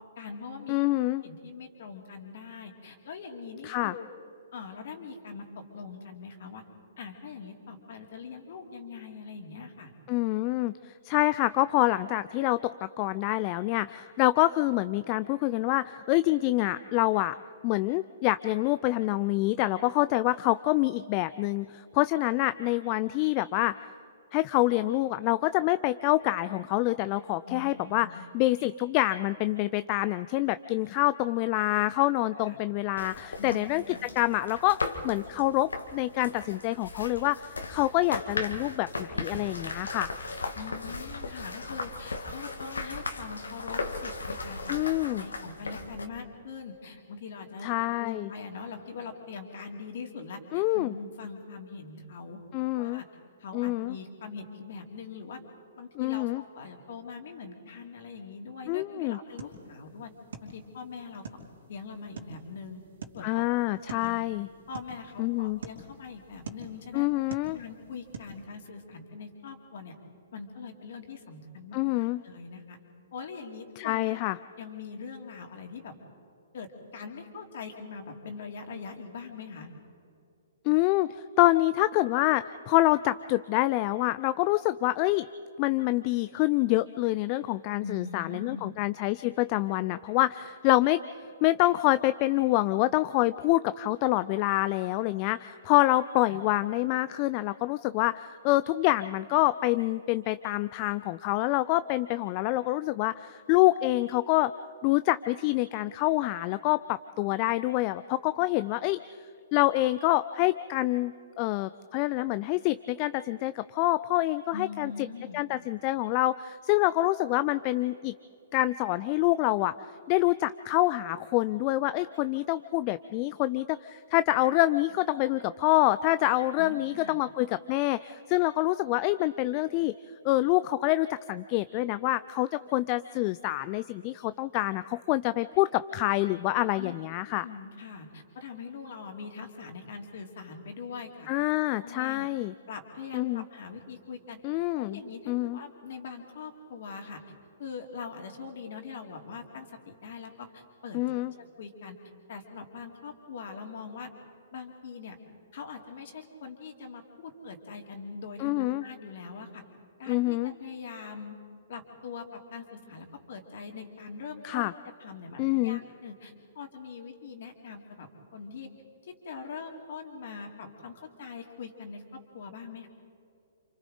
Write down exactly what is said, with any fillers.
กัน เพราะว่ามี อือฮึ เห็นที่ไม่ตรงกันได้ แล้วอย่างงี้นี่คค่ือ ะ เอ่อ เราได้มีการมาตกลงกันไหมคะว่า อา ถ้าอย่างงี้ต่อไปเราจะเลี้ยงลูกยังไง อะไรอย่างเงี้ยค่ะ? อืม ใช่ค่ะ ก็พอหลังจากที่เราตกตะกอนได้แล้วเนี่ย เราก็คือเหมือนมีการพูดคุยกันว่า เฮ้ย จริง ๆ อะ เราอะเหมือนอยากเลี้ยงลูกไปทำนองนี้ แต่เราก็เข้าใจว่าเขาก็มีอีกแบบหนึ่ง เพราะฉะนั้นน่ะ ในวันที่แบบว่าให้เขาเลี้ยงลูกอะ เราก็จะไม่ไปก้าวก่ายของเขาเลย แต่เราขอแค่ให้แบบว่า เบสิก ทุกอย่างมันเป็น เป็นไปตาม อย่างเช่น แบบกินข้าวตรงเวลา เข้านอนตรงเป็นเวลา แต่ในเรื่องกิจกรรมอะ เราก็เหมือนเคารพในการตัดสินใจของเขาเลยว่า เขาก็อยากจะเลี้ยงลูกแบบไหน อะไรอย่างเงี้ยค่ะ อืม ค่ะ ก็คือต้อง ต้องให้ความเคารพสิทธิ์ในการอตืัดสินใจม ของกันและกันมากขึ้น บางทีเราอาจจะใชลืมไป่ อะเนาะ เราคิดว่าเราเตรียมการดีที่สุดแล้ว อืแต่ม ลืมฟังความเห็นเขาอือฮึ ว่า เขาอาจจะมีอือฮึ ความเห็นอีกแบบหนึ่ง หรือว่าบางทีเรา อือฮึ สอง คนอาจจะโตมาไม่เหมือนกัน อะไรอย่างงี้ด้วย อืด้วยที่เราม เป็นลูกสาวด้วย บางทีพ่อแม่เราก็เลี้ยงเรามาอีกแบบหนึ่ง ส่วนอา พ่อ ใช่ พ่อแม่เขากอือฮ็ึ เลี้ยงเข้ามาอีกแบบหนึ่ง ฉะอนืั้น อฮึ การคุยกัน การสื่อสารกันในครอบครัวเนี่ย มันก็เลยเป็นเรื่องที่สำคัญอือฮึ มาก ๆ เลยนะคะ โอ้ แล้วอย่างงี้ทุกใชวั่นนี้ ค่ะ ยังมีเรื่องราวอะไรที่แบบเกิดการไม่เข้าใจกันมาแบบเป็นระยะ ๆ อีกบ้างไหมคะ? อืม ตอนนี้ถ้าเกิดว่า พอเราจับจุดได้แล้วอะ เราก็รู้สึกว่า เฮ้ย มัน มันดีขึ้นเยอะเลยในเรื่องของการอืสื่อสาร ในเรื่องของม การใช้ชีวิตประจำวันน่ะ เพราะว่าเราไม่ ไม่ต้องคอยไปเป็นห่วง หรือว่าต้องคอยพูดกับเขาตลอดเวลาแล้ว ไรเงี้ย พอเราปล่อยวางได้มากขึ้นอะ เราก็รู้สึกว่า เออ ทุกอย่างมันก็เป็น เป็นไปตามทางของเขา แล้วเราก็เป็นไปของเรา แล้วเราก็รู้สึกว่า ลูกเองเขาก็รู้จักวิธีในการเข้าหา แล้วก็ปรับตัวได้ด้วยอะ เพราะเขาก็เห็นว่า เฮ้ย เราเองก็ให้การ เอ่อ เขาเรียกอะไรนะ เหมือนให้สิทธิ์ในการตัดสินใจกับพ่อ พ่อเองก็อืให้การ สิทธิ์ในกม ารตัดสินใจของเรา ซึ่งเราก็รู้สึกว่า มันเป็นอีกการสอนให้ลูกเราอะได้รู้จักเข้าหาคนด้วยว่า เฮ้ย คนนี้ต้องพูดแบบนี้ คนนี้ต้อง ถ้าจะเอาเรื่องนี้ก็ต้องไปคุยกับพ่อ ถ้าจะเอาเรื่องนี้ก็ต้องมาคุยกับแม่ ซึ่งเราก็รู้สึกว่า เฮ้ย มันเป็นเรื่องที่ เออ ลูกเขาก็ได้รู้จักสังเกตด้วยนะว่า เขาจะ ควรจะสื่อสารในสิ่งที่เขาต้องการอะ เขาควรจะไปพูดกับใคร หรือว่าอะไรอย่างเงี้ยค่ะ อืม ค่ะ ก็ทำให้ลูกเราอะมีทักษะในการสื่อสารไปด้วยกับ อา พ่อใชแม่ ่ ปรับ พยายาอือฮมปรึ ับหาวิธีคุยกัน อืม แล้วอย่างงี้ถอื้าอฮเกิดึ ว่าในบางครอบครัวอะค่ะ คือเราอาจจะโชคดีเนาะที่เราแบบว่าตั้งสติได้ แล้วก็เปิดใจอือฮึ ที่จะคุยกัน แต่สำหรับบางครอบครัวเรามองว่า บางทีเนี่ยเขาอาจจะไม่ใช่คนที่จะมาพูดเปิดใจกันโดยธรรมอือฮึ ชาติอยู่แล้วอะค่ะ การทอือฮีึ ่จะพยายามปรับตัว ปรับการสื่อสาร แล้วก็เปิดใจในการเริ่มคต้น่ะ ที่จะทำเนี่ย มันออือฮจะยาึ กนิดหนึ่ง พอจะมีวิธีแนะนำสำหรับคนที่คิดจะเริ่มต้นมาปรับความเข้าใจคุยกันในครอบครัวบ้างไหมคะ?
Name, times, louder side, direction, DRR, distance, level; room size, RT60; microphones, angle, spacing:
voice 1, 0.2-0.8 1.2-4.1 4.5-6.6 7.0-9.9 27.5-28.2 32.5-32.6 33.4-34.1 40.5-44.7 45.1-47.7 48.0-52.4 52.8-53.0 53.4-55.4 55.8-60.1 60.4-61.2 61.7-62.8 63.1-63.3 63.6-64.2 64.7-67.1 67.5-70.0 70.3-72.8 73.1-74.1 74.6-75.9 76.5-79.7 87.8-88.7 96.3-96.4 114.5-115.4 126.5-127.2 136.8-136.9 137.4-141.5 141.8-142.3 142.7-144.4 144.8-147.2 147.6-151.2 151.6-152.0 152.3-154.1 154.5-155.2 155.5-159.6 160.0-161.4 161.7-164.7 165.0-168.7 169.0-172.0 172.3-172.9, left 5 dB, 55° left, 3 dB, 3.0 m, -42 dB
voice 2, 0.7-1.2 3.6-4.0 10.1-17.4 17.6-23.7 24.3-40.1 44.7-45.3 47.6-48.3 50.5-51.0 52.5-53.0 53.5-54.0 56.0-56.4 58.7-59.2 63.2-64.5 65.2-65.6 66.9-67.6 71.7-72.2 73.8-74.4 80.6-85.3 85.6-91.0 91.4-104.5 104.8-109.0 109.5-114.9 115.3-118.1 118.5-119.8 120.1-129.9 130.2-137.5 141.3-142.5 143.1-143.4 144.4-145.0 145.3-145.6 150.9-151.3 158.4-158.8 160.1-160.5 164.4-164.7 165.4-165.8, left 18 dB, 35° left, 14 dB, 0.4 m, -26 dB
sound 1, 33.0-46.1, left 3 dB, 75° left, 1.8 m, -37 dB
sound 2, 59.3-68.4, right 4 dB, 60° right, 3.0 m, -47 dB
29.0 x 27.5 x 3.9 m, 2.6 s
figure-of-eight pair, 120°, 0 cm